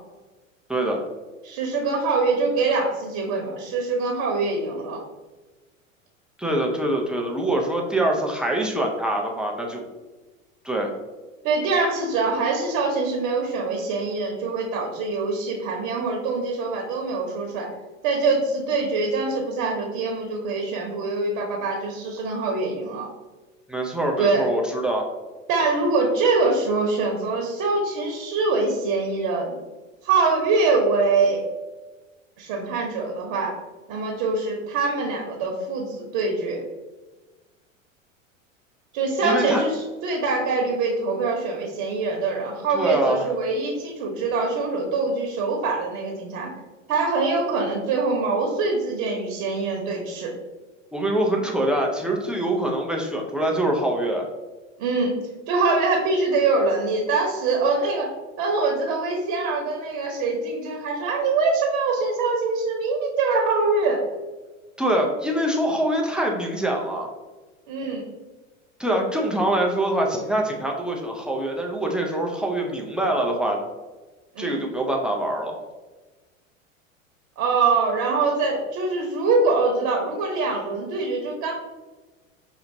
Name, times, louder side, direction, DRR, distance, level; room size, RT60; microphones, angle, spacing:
voice 1, 0.7-1.0 6.4-9.8 10.6-10.9 23.7-25.0 39.2-39.6 42.7-43.3 50.9-54.3 64.8-67.1 68.8-73.6 74.4-75.5, right 1 dB, ahead, 1 dB, 0.5 m, -24 dB
voice 2, 1.4-5.0 11.4-17.7 18.0-23.1 24.2-24.5 25.5-29.5 30.0-31.4 32.4-33.5 33.9-36.6 38.9-46.5 46.9-50.3 54.8-55.2 55.5-58.1 58.4-64.0 67.7-68.0 74.3-74.6 77.4-81.5, right 3 dB, 45° right, 0 dB, 1.0 m, -24 dB
5.5 x 2.9 x 2.7 m, 1.2 s
hypercardioid pair, 85°, 40 cm